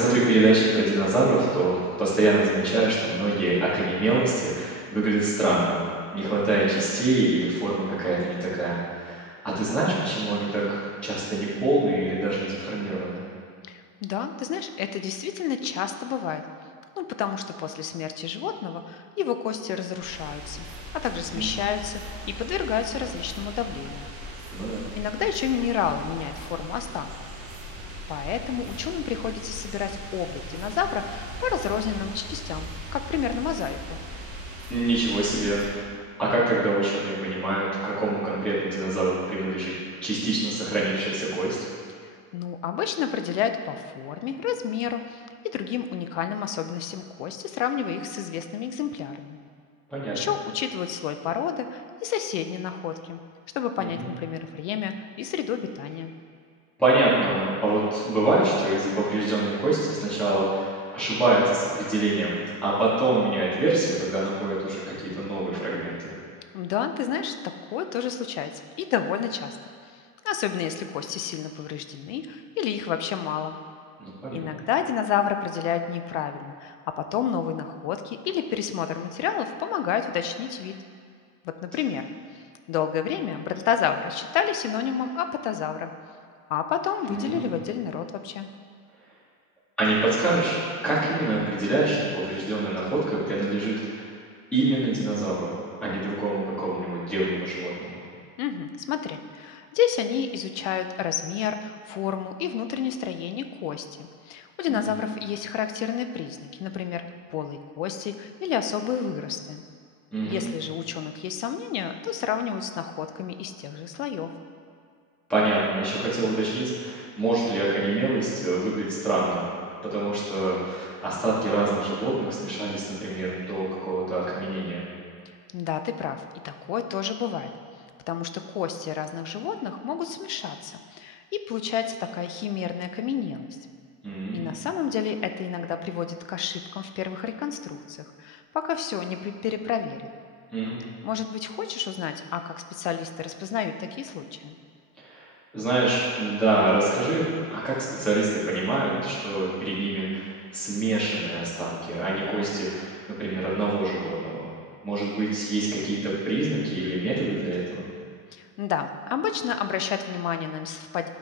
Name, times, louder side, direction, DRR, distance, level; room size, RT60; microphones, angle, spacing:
voice 1, 0.0-5.8 6.1-13.2 21.3-21.5 24.5-24.8 34.7-35.9 36.2-39.7 40.0-41.6 49.9-50.2 53.8-54.1 56.8-66.1 74.0-74.4 87.1-87.5 89.8-90.6 90.8-94.1 94.5-95.5 95.8-98.0 104.7-104.9 110.1-110.4 115.3-119.5 119.9-124.8 134.0-134.5 140.5-140.8 145.0-145.3 145.5-147.2 147.5-154.5 154.8-157.9, right 2 dB, 5° left, -9 dB, 1.7 m, -25 dB
voice 2, 13.7-16.4 17.0-20.6 20.9-24.1 25.0-27.1 28.1-34.0 42.3-49.4 50.1-53.2 53.5-56.1 66.5-69.6 70.2-73.6 74.3-80.7 81.4-82.1 82.7-85.9 86.5-88.5 98.4-107.0 107.3-109.6 110.2-114.3 125.5-127.5 128.1-133.5 134.3-140.1 141.0-144.6 158.3-161.1, left 9 dB, 60° left, 9 dB, 0.6 m, -30 dB
sound 1, 20.0-35.6, equal, 35° right, 1.6 m, -38 dB
12.0 x 4.0 x 3.5 m, 2.1 s
supercardioid pair, 170°, 41 cm